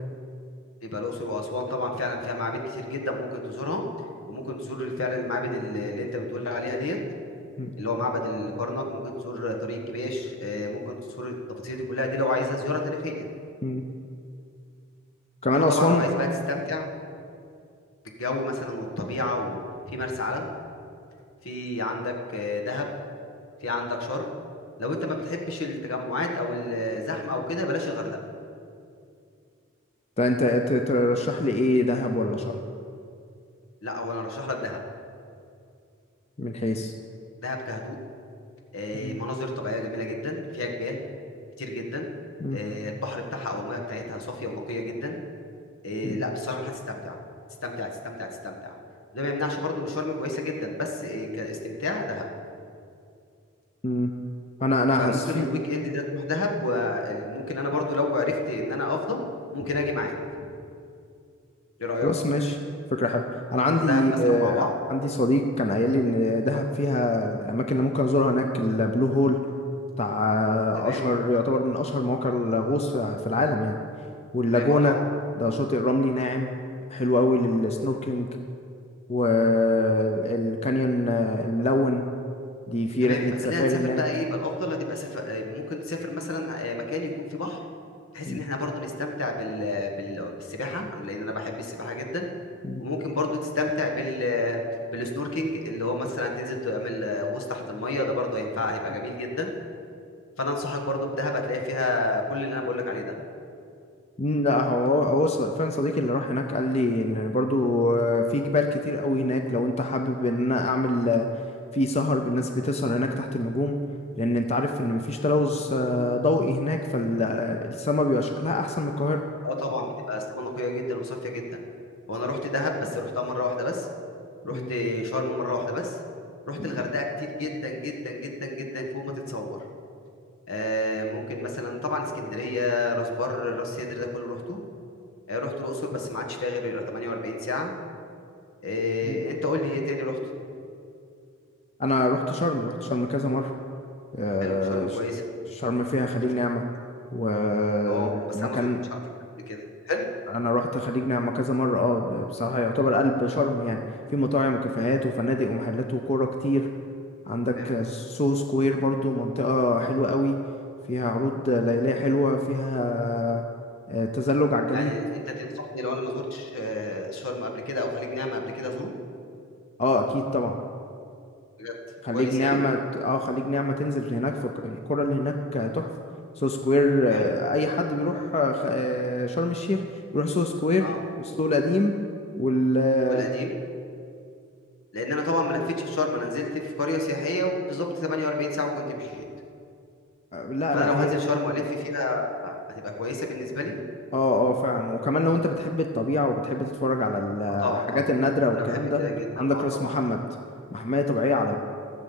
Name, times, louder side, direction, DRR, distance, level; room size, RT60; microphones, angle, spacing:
voice 1, 0.8-3.8 4.3-7.0 7.8-11.3 11.6-13.3 15.5-16.9 18.2-19.6 19.9-20.5 21.4-22.9 23.6-24.3 24.8-28.2 33.8-34.8 37.4-38.0 38.7-41.0 41.6-42.1 42.5-45.2 45.8-47.2 47.6-48.7 49.1-52.2 55.0-59.2 59.5-60.1 61.8-62.1 63.6-64.7 70.8-71.0 74.5-75.1 83.0-87.6 88.1-92.3 92.8-94.6 94.9-99.5 100.4-103.1 119.4-121.6 122.1-123.9 124.4-126.0 126.5-129.6 130.5-134.6 135.3-137.7 138.6-140.2 144.4-145.2 147.9-148.1 148.4-149.0 149.5-150.1 157.5-157.7 164.7-168.9 171.6-171.7 172.1-172.6 177.1-177.3 180.8-181.0 183.1-183.5 184.9-189.2 190.7-193.8 197.6-198.0 198.5-199.3 199.5-199.9, left 2 dB, 85° left, 2 dB, 1.6 m, -29 dB
voice 2, 15.4-16.0 30.2-32.6 36.4-36.9 39.0-39.2 42.4-42.6 46.0-46.2 53.8-54.1 54.6-55.5 62.0-62.6 62.9-63.2 63.5-64.6 64.9-69.4 70.0-73.8 74.3-75.0 75.4-76.5 76.9-78.3 79.1-82.0 82.7-84.0 88.3-88.4 92.7-92.8 104.2-111.3 111.7-113.8 114.2-119.2 124.5-124.7 126.6-126.7 139.1-139.2 141.8-143.5 144.2-145.0 145.6-146.6 147.1-148.8 150.3-153.8 154.1-156.7 157.3-160.4 160.9-163.4 163.9-164.9 169.8-170.6 172.0-175.9 176.4-179.8 180.1-180.9 181.4-182.0 182.4-183.3 190.3-191.1 194.1-199.0 199.4-200.2 200.7-201.6, left 2 dB, 30° left, 5 dB, 0.6 m, -24 dB
14.0 x 7.5 x 7.1 m, 2.4 s
head